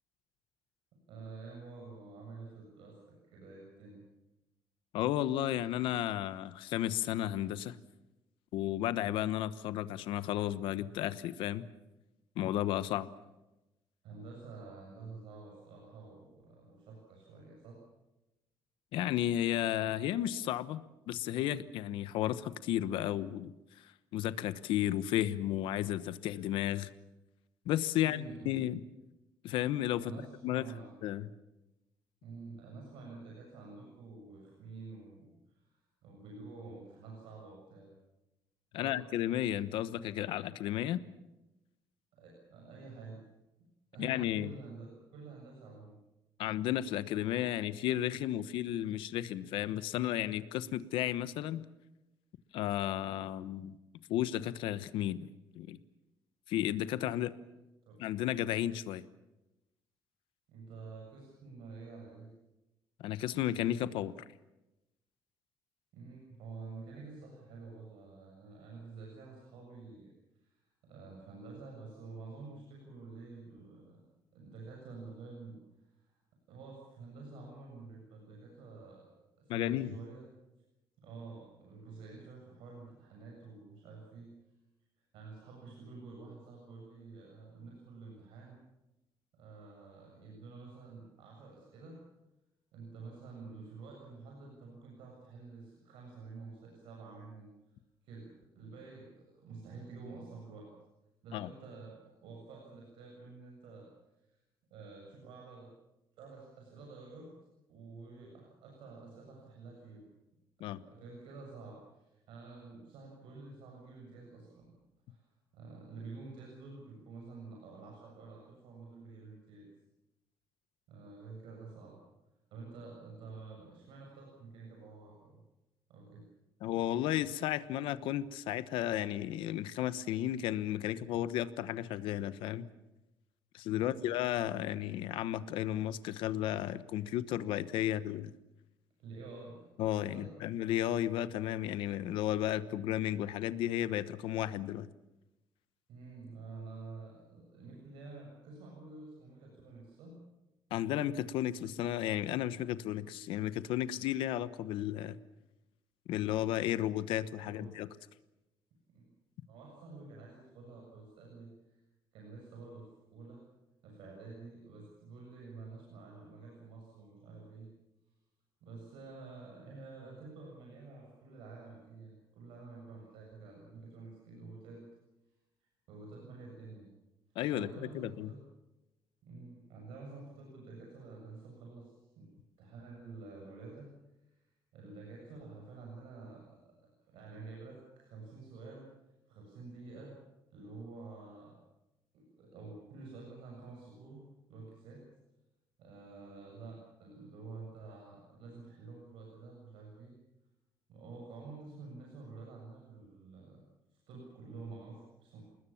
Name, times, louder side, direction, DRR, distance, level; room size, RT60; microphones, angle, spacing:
voice 1, 0.9-4.0 14.0-17.8 28.0-28.5 30.0-30.9 32.2-37.9 38.8-39.0 42.1-43.2 43.9-46.0 57.9-58.0 60.5-62.3 65.9-70.1 70.4-74.0 74.3-75.6 75.9-76.2 76.5-80.3 81.0-84.3 84.9-88.6 89.3-92.0 92.7-97.5 98.0-100.7 101.2-103.9 104.3-104.4 104.7-105.7 106.2-107.3 107.7-110.1 110.6-114.8 115.1-115.3 115.5-119.7 120.9-122.0 122.5-125.4 125.9-126.2 133.7-134.1 139.0-139.6 140.1-140.3 145.9-150.2 157.4-157.7 158.9-159.1 159.5-161.8 162.1-163.4 163.8-167.7 168.6-174.8 175.9-176.9 177.5-178.4 179.2-182.3 182.6-183.9 184.2-186.7 187.1-188.9 189.3-190.2 190.5-191.6 192.1-195.0 195.8-200.1 200.9-203.6 203.9-205.4, right 4 dB, 80° right, -1 dB, 7.5 m, -49 dB
voice 2, 4.9-7.8 8.5-11.6 12.4-13.1 18.9-20.8 21.1-26.9 27.7-28.8 29.4-30.0 30.4-30.6 31.0-31.3 38.7-41.0 44.0-44.5 46.4-51.6 52.5-53.8 54.1-55.3 55.5-55.8 56.5-57.3 58.0-59.0 63.0-64.1 79.5-79.9 101.3-101.5 110.6-110.8 126.6-132.6 133.5-138.3 139.8-144.9 150.7-155.2 156.1-157.9 177.3-177.7 177.9-178.3, left 12 dB, 90° left, 15 dB, 1.1 m, -33 dB
28.5 x 20.5 x 7.3 m, 0.95 s
cardioid pair, 145°, 9 cm